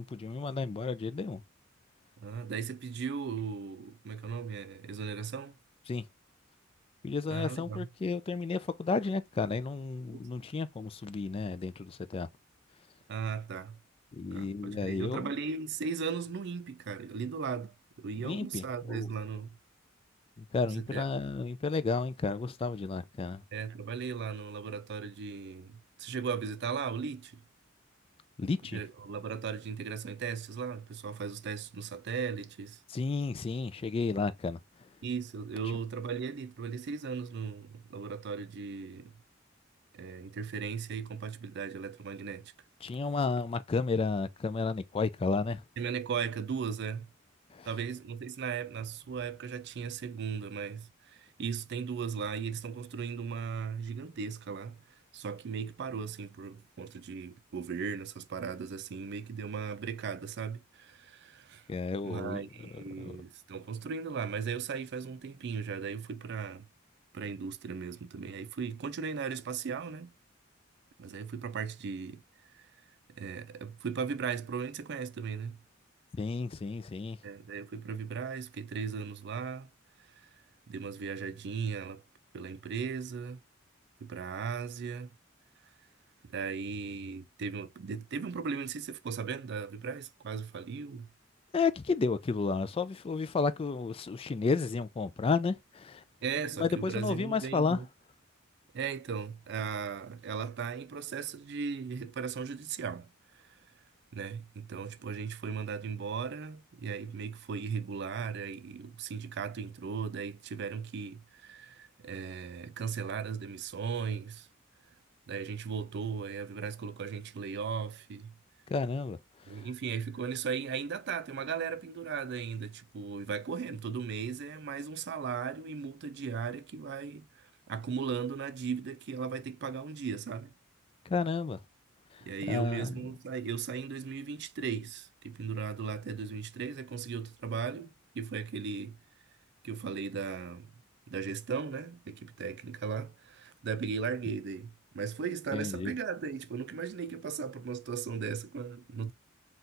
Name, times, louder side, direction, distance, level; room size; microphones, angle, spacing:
voice 1, 0.0-1.4 5.9-6.0 7.0-12.3 14.1-15.3 18.2-19.1 20.4-23.4 28.4-28.8 32.9-34.6 42.8-45.6 47.5-47.7 61.7-62.4 63.0-63.1 76.1-77.2 91.5-96.0 96.6-97.8 118.7-119.2 119.5-119.7 131.1-131.6 132.1-132.9 145.5-145.9, left 4 dB, 30° left, 0.3 m, -32 dB
voice 2, 2.2-5.5 7.3-7.9 13.1-13.8 14.3-19.6 20.7-21.0 23.5-27.4 28.7-32.8 35.0-39.1 39.9-42.5 45.8-47.1 47.6-54.8 55.1-61.7 62.0-66.7 67.1-70.1 71.0-72.2 72.5-72.7 73.1-75.6 77.2-79.7 80.1-80.3 80.7-82.0 82.3-83.4 84.0-85.1 86.3-91.1 96.2-97.9 98.7-103.1 103.4-103.5 104.1-114.5 115.3-118.4 119.5-130.5 132.2-139.0 139.6-140.7 141.1-149.1, right 6 dB, 60° right, 0.4 m, -37 dB
4.2 x 2.4 x 3.8 m
head